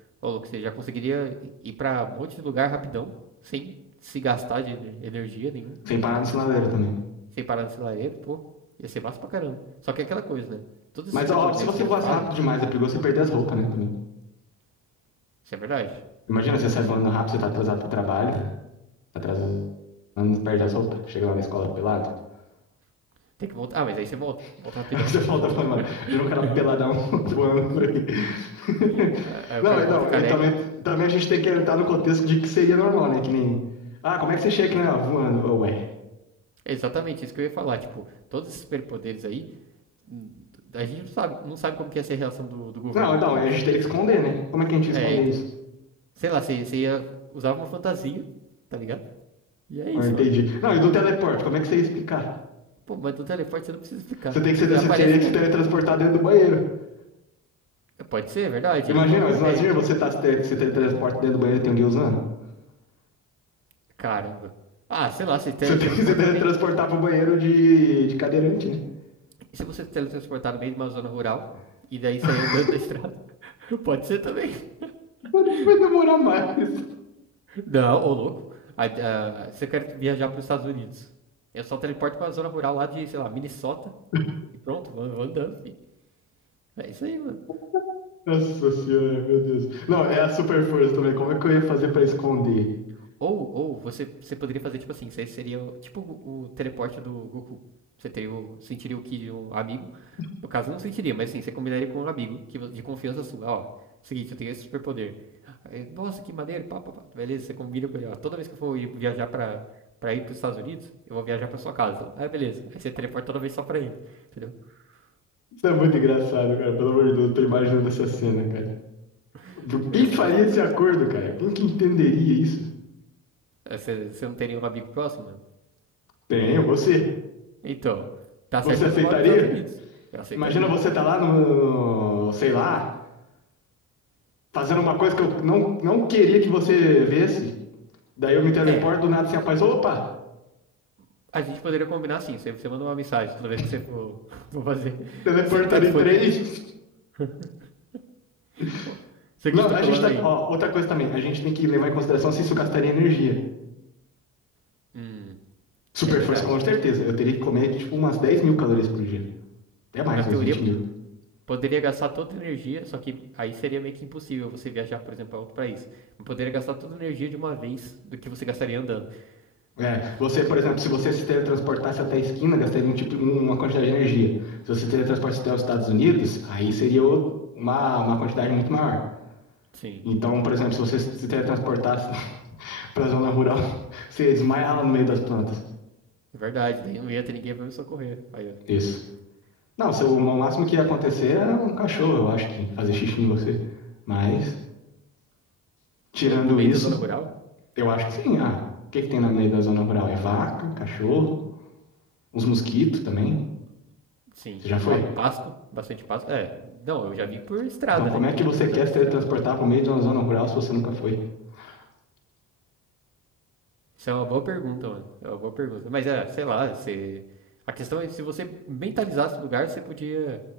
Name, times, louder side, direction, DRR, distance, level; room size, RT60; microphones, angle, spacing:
voice 1, 0.2-3.1 3.4-3.7 4.0-5.8 7.4-8.4 8.8-9.6 9.8-10.6 10.9-12.2 15.5-16.0 16.9-17.0 23.4-25.1 25.5-26.6 27.8-27.9 29.0-30.3 36.7-38.0 38.3-39.4 40.1-40.3 40.7-43.4 44.9-45.4 46.2-47.1 47.3-48.2 48.7-49.0 49.7-50.3 52.9-54.4 54.7-55.4 58.1-59.7 64.0-64.5 64.9-66.4 69.5-71.4 71.9-73.0 73.4-74.9 75.5-75.7 77.5-78.4 78.8-81.1 81.5-83.9 84.7-85.7 86.8-87.4 93.2-97.4 98.0-100.1 100.5-103.6 104.0-105.1 105.5-106.8 107.1-109.6 110.0-110.8 111.1-113.9 114.4-114.5 119.3-120.8 123.7-125.4 127.6-128.0 128.5-129.6 130.1-130.7 138.6-138.9 141.3-146.2 147.1-147.5 148.6-149.0 149.4-150.2 154.9-155.4 156.1-156.5 160.1-160.6 161.5-169.3 179.7-180.0 186.3-188.6 196.2-197.3 204.4-205.4 205.7-208.2 208.6-209.2 214.0-217.2 217.8-220.4, right 6 dB, 45° right, 5 dB, 2.2 m, -29 dB
voice 2, 5.8-6.9 11.1-13.9 16.3-18.5 19.1-19.7 20.2-22.1 24.7-30.5 30.8-33.6 34.0-35.8 42.9-45.4 49.9-52.3 54.3-56.6 58.9-62.2 65.6-68.8 72.2-72.6 75.3-76.7 84.1-84.2 88.3-92.7 115.6-118.7 119.6-122.7 126.3-127.1 128.6-129.5 130.3-132.9 134.5-137.5 138.2-140.0 145.3-146.3 148.6-148.9 149.5-153.4 155.9-159.2 159.9-160.7 169.8-177.3 177.5-179.0 180.0-182.3 182.6-185.6 188.7-189.0 189.8-193.6 194.1-194.5 196.1-196.9 197.8-198.6 198.9-201.4 202.3-203.4 204.6-205.0 207.2-207.3 208.0-211.2 211.6-211.8, left 3 dB, 80° left, 1 dB, 3.9 m, -21 dB
28.0 x 14.0 x 3.4 m, 0.89 s
cardioid pair, 90°, 30 cm